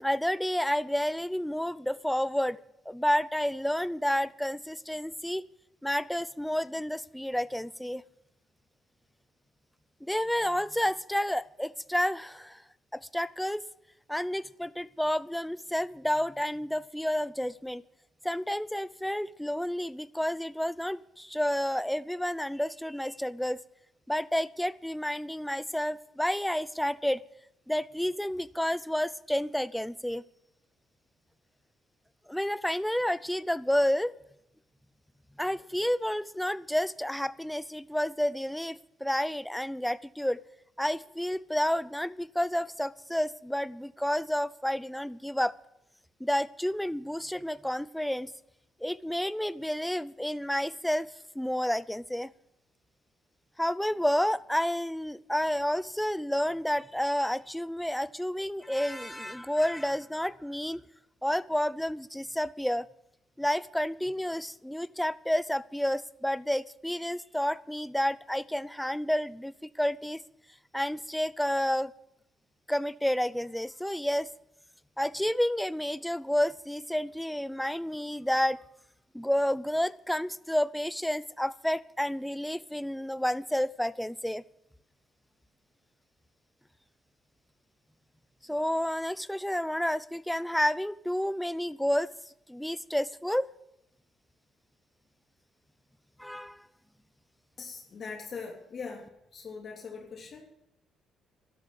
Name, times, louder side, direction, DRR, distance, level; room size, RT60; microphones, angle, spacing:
voice 1, 0.0-2.6 2.9-5.4 5.8-8.0 10.0-12.6 12.9-13.6 14.1-17.8 18.2-23.6 24.1-27.2 27.7-30.2 32.3-34.1 35.4-40.4 40.8-45.5 46.2-48.3 48.8-51.1 51.3-52.3 53.6-60.8 61.2-62.9 63.4-70.2 70.7-71.9 72.7-74.3 75.0-78.6 79.1-84.4 88.5-92.1 92.5-93.5 96.2-96.7, equal, 5° left, 17 dB, 0.6 m, -30 dB
voice 2, 97.6-99.1 99.3-100.4, left 5 dB, 50° left, -1 dB, 3.3 m, -41 dB
12.5 x 12.0 x 8.8 m, 0.82 s
cardioid pair, 90°, 0 cm